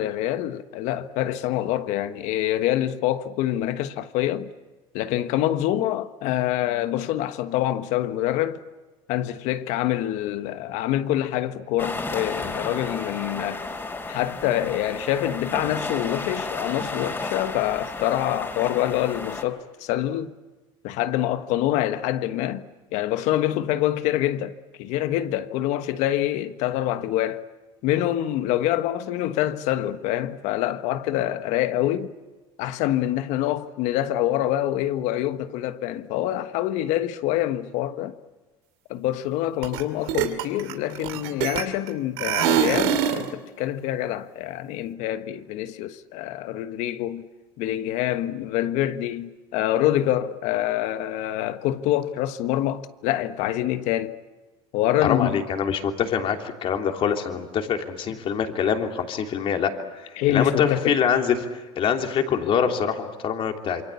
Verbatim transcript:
الريال لا، فرق السما والارض يعني. إيه، ريال يتفوق في كل المراكز حرفيا، لكن كمنظومه آه، برشلونه احسن طبعا بسبب المدرب. هانز فليك عامل عامل كل حاجه في الكوره حرفيا يعني. الراجل من حتى يعني شاف الدفاع نفسه وحش، عناصر وحشه، فاخترع حوار بقى اللي هو المصيدة التسلل لحد ما اتقنوها الى حد ما. يعني برشلونه بيدخل فيها جوان كتيره جدا كتيره جدا، كل ماتش تلاقي تلات اربع اجوان، منهم لو جه اربعه مثلا منهم ثلاثه تسلل، فاهم؟ فلا الحوار كده رايق قوي، احسن من ان احنا نقف ندافع ورا بقى وايه وعيوبنا كلها تبان. فهو حاول يداري شويه من الحوار ده. برشلونه كمنظومه اقوى بكتير، لكن يعني انا شايف ان كريال انت بتتكلم فيها جدع يعني. امبابي، فينيسيوس، آه، رودريجو، بلينجهام، فالفيردي، آه، روديجر، آه، كورتوا في راس المرمى. لا انتوا عايزين ايه تاني؟ حوار حرام ال- عليك، انا مش متفق معاك في الكلام ده خالص. انا متفق خمسين في المية كلام و50% لا. ايه اللي اللي انا مش متفق فيه متفق؟ اللي هانز اللي هانز فليك والاداره بصراحه محترمه قوي بتاعت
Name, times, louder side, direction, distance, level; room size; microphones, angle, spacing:
voice 1, 0.0-4.5 4.9-8.6 9.1-13.6 14.1-20.3 20.8-27.4 27.8-32.1 32.6-38.2 38.9-47.3 47.6-54.1 54.7-55.4 60.2-60.9, left 13 dB, 70° left, 1.4 m, -26 dB
Baltic Sea - Kolka Latvia, 11.8-19.4, left 3 dB, 20° left, 4.0 m, -32 dB
sound 1, 39.6-39.8 40.1-41.9 42.2-43.3, right 10 dB, 85° right, 2.7 m, -23 dB
voice 2, 55.0-59.7 59.9-61.4 61.7-63.8, left 7 dB, 45° left, 3.2 m, -24 dB
27.5 x 23.5 x 8.4 m
supercardioid pair, 115°, 12 cm